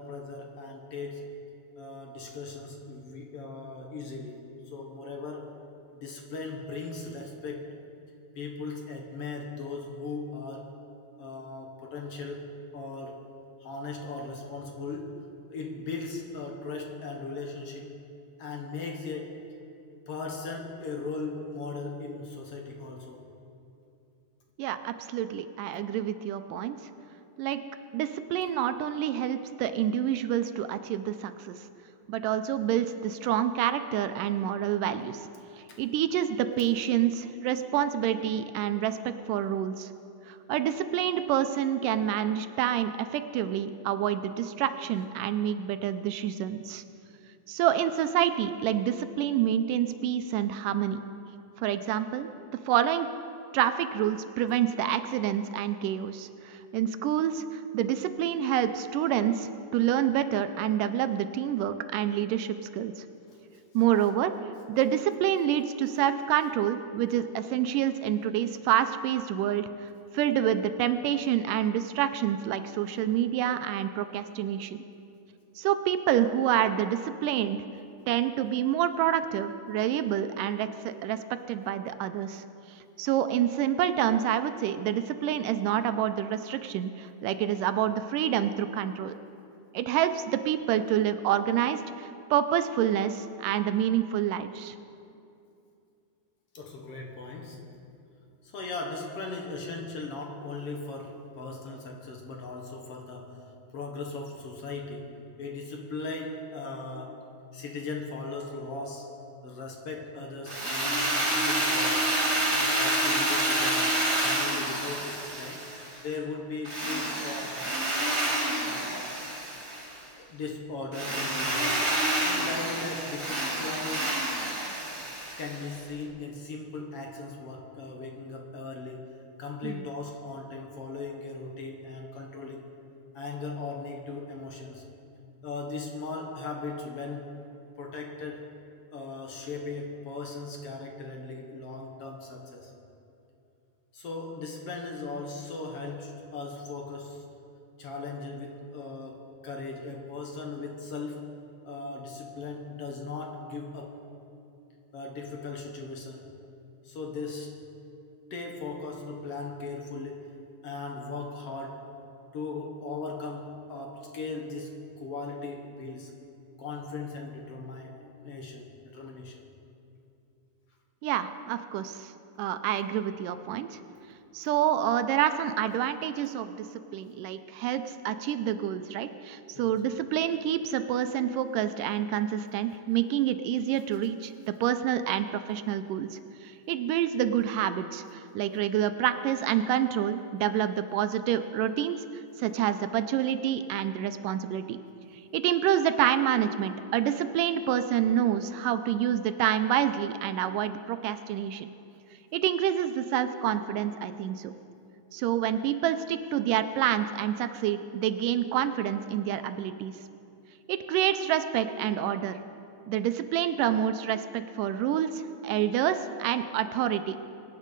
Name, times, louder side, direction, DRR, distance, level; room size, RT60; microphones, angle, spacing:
voice 1, 0.0-1.3 1.8-5.5 5.9-7.8 8.4-10.7 11.2-13.2 13.6-17.9 18.4-19.4 20.1-23.3 35.7-35.8 63.3-63.4 96.5-97.8 98.4-107.3 107.5-109.2 109.4-112.1 112.5-115.7 116.0-117.7 118.6-119.2 120.2-124.1 125.4-132.7 133.1-134.8 135.4-137.5 137.8-138.5 138.9-142.7 143.9-147.3 147.8-151.3 151.6-154.0 154.9-156.3 156.8-157.6 158.3-162.0 162.3-166.1 166.6-169.5 179.6-179.8, left 3 dB, 55° left, 2 dB, 1.9 m, -38 dB
voice 2, 24.6-26.8 27.4-27.6 27.9-31.6 32.1-35.3 35.8-39.9 40.3-46.8 47.5-51.0 51.6-52.3 52.7-53.1 53.5-63.0 63.7-64.3 64.7-69.9 70.1-74.8 75.6-77.6 78.1-81.2 81.5-82.4 83.0-89.1 89.7-94.8 129.6-129.8 171.0-172.1 172.4-173.8 174.3-192.0 192.4-194.8 195.3-201.7 202.3-204.5 205.1-210.0 210.7-212.4 212.9-217.2, right 10 dB, 85° right, 10 dB, 2.2 m, -27 dB
Drill, 110.5-116.0 116.6-119.9 120.9-125.7, right 1 dB, 20° right, 3.1 m, -28 dB
24.0 x 9.3 x 5.2 m, 2.6 s
omnidirectional pair, 3.8 m